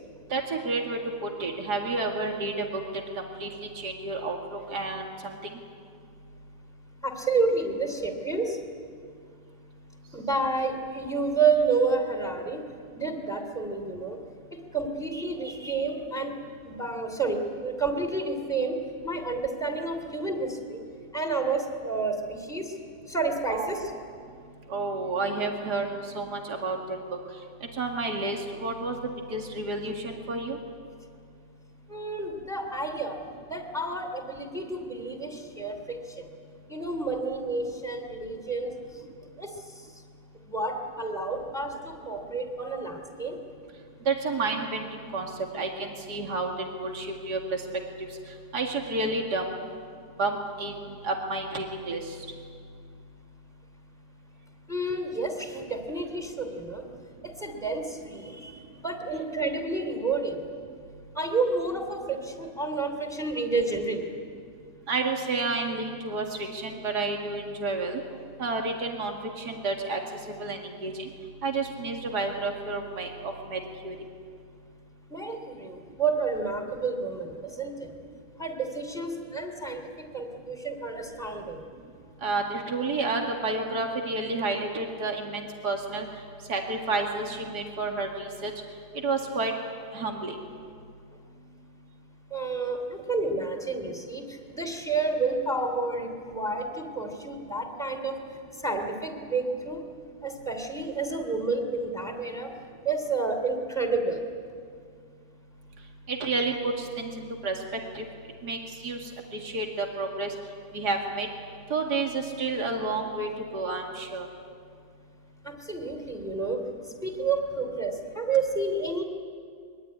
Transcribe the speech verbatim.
That's a great way to put it. Have you ever read a book that completely changed your outlook on something? Absolutely, The Sapiens by Yuval Noah Harari did that for me, you know. It completely reframed and uh, sorry, completely reframed my understanding of human history and our uh, species. Sorry, spices. Oh, I have heard so much about that book. It's on my list. What was the biggest revolution for you? Mm, the idea that our ability to believe is sheer fiction. You know, money, nation, religions is what allowed us to operate on a large scale. That's a mind bending concept. I can see how that would shift your perspectives. I should really dump, bump it up my reading list. Mm, yes, you definitely should, you know. It's a dense read, but incredibly rewarding. Are you more of a fiction or non-fiction reader generally? I do say I lean towards fiction, but I do enjoy well. Uh, written non-fiction that's accessible and engaging. I just finished a biography of, my, of Marie Curie. Mary Curie, what a remarkable woman, isn't it? Her decisions and scientific contribution are astounding. Uh, they truly are. The biography really highlighted the immense personal sacrifices she made for her research. It was quite humbling. Uh, I can imagine, you see, the sheer willpower required to pursue that kind of scientific breakthrough, especially as a woman in that era, is uh, incredible. It really puts things into perspective. It makes you appreciate the progress we have made, though there is still a long way to go, I'm sure. Absolutely, you know. Speaking of progress, have you seen any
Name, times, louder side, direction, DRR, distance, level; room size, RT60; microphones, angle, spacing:
voice 1, 0.3-2.8 3.2-5.4 23.5-23.9 24.7-26.8 27.8-29.0 29.3-30.6 44.1-44.9 45.1-45.3 45.5-46.5 46.8-47.4 48.5-49.5 50.2-52.2 64.9-68.0 68.4-70.0 70.4-71.1 71.4-73.9 82.2-86.1 86.5-88.5 89.0-89.5 89.9-90.3 106.1-107.6 107.9-108.0 108.4-110.3 110.7-111.3 111.7-114.3, right 3 dB, 70° right, 2 dB, 2.8 m, -30 dB
voice 2, 7.0-8.6 10.1-12.6 12.9-14.2 14.7-16.3 16.6-18.8 19.0-20.8 21.1-22.8 23.0-23.8 31.9-33.2 33.5-36.3 36.7-38.7 39.4-39.8 40.4-43.4 54.7-56.9 57.4-60.4 61.1-64.1 75.1-77.9 78.4-79.8 80.1-81.7 92.3-98.2 98.6-99.8 100.2-102.5 102.8-104.2 115.4-116.6 117.0-119.0, right 3 dB, ahead, 4 dB, 3.1 m, -30 dB
23.5 x 22.0 x 9.7 m, 2.2 s
omnidirectional pair, 1.8 m